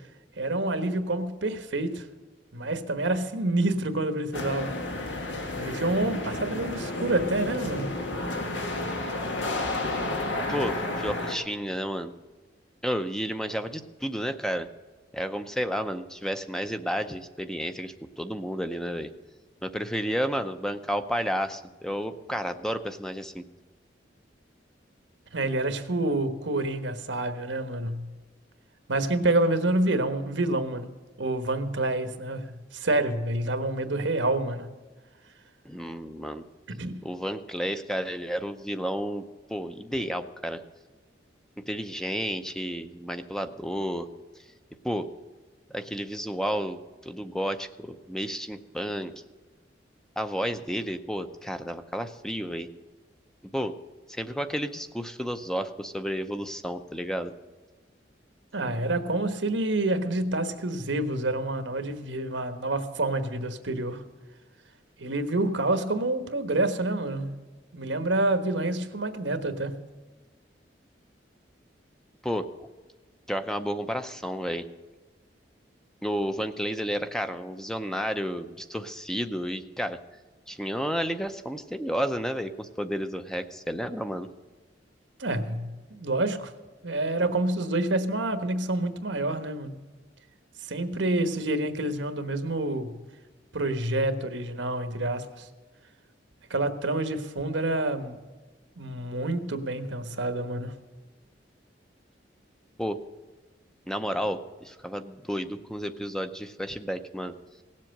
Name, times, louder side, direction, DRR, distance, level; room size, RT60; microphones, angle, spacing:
voice 1, 0.4-2.0 2.5-4.7 5.6-7.9 25.3-28.1 28.9-30.9 31.2-34.7 36.8-37.0 58.5-64.0 65.0-67.3 67.7-69.7 85.2-86.5 86.8-89.7 90.7-92.9 93.5-95.5 96.5-98.2 98.8-100.7, right 2 dB, 90° right, 8 dB, 1.2 m, -28 dB
sound 1, 4.3-11.3, left 2 dB, 85° left, 1.8 m, -31 dB
voice 2, 10.5-12.1 12.8-14.7 15.1-19.1 19.6-23.4 35.6-36.4 37.0-39.2 39.5-40.6 41.7-44.1 44.8-45.1 45.7-49.1 50.2-52.7 53.5-53.8 54.1-57.3 72.2-72.7 73.3-74.6 76.0-80.0 80.5-84.3 102.8-103.0 103.9-107.3, equal, 5° left, 9 dB, 0.6 m, -31 dB
17.5 x 7.5 x 6.5 m, 1.3 s
head